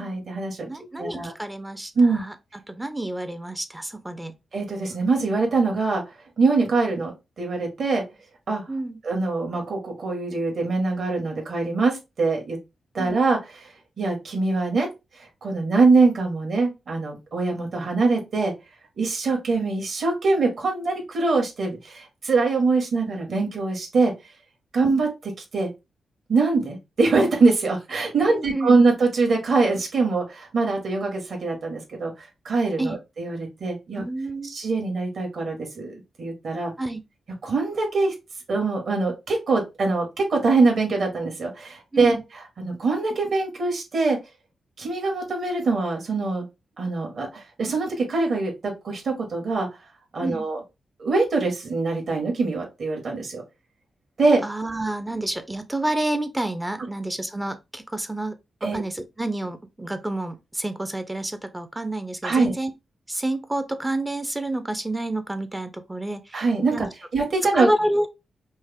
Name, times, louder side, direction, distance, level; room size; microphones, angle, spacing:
voice 1, 0.0-0.7 1.0-1.3 1.9-2.2 4.5-6.0 6.4-8.0 8.5-8.6 9.0-12.6 12.9-13.7 14.0-14.9 15.4-18.5 19.0-24.1 24.7-25.7 26.3-34.0 34.4-36.7 37.4-38.1 38.5-44.2 44.8-46.4 46.8-49.7 50.1-50.6 51.0-53.4 54.2-54.4 58.6-58.8 62.2-62.5 66.3-66.9 67.1-67.7, right 3 dB, 55° right, 1.7 m, -23 dB
voice 2, 0.7-2.3 2.7-4.4 8.7-9.0 13.0-13.2 24.8-25.0 28.2-28.8 32.8-33.0 33.9-34.5 36.8-37.0 41.9-42.2 50.2-50.5 54.4-58.3 58.6-62.7 63.1-66.4 66.7-66.9 67.5-68.1, right 1 dB, 10° right, 0.5 m, -29 dB
5.2 x 2.1 x 3.5 m
wide cardioid pair, 135°, 0 cm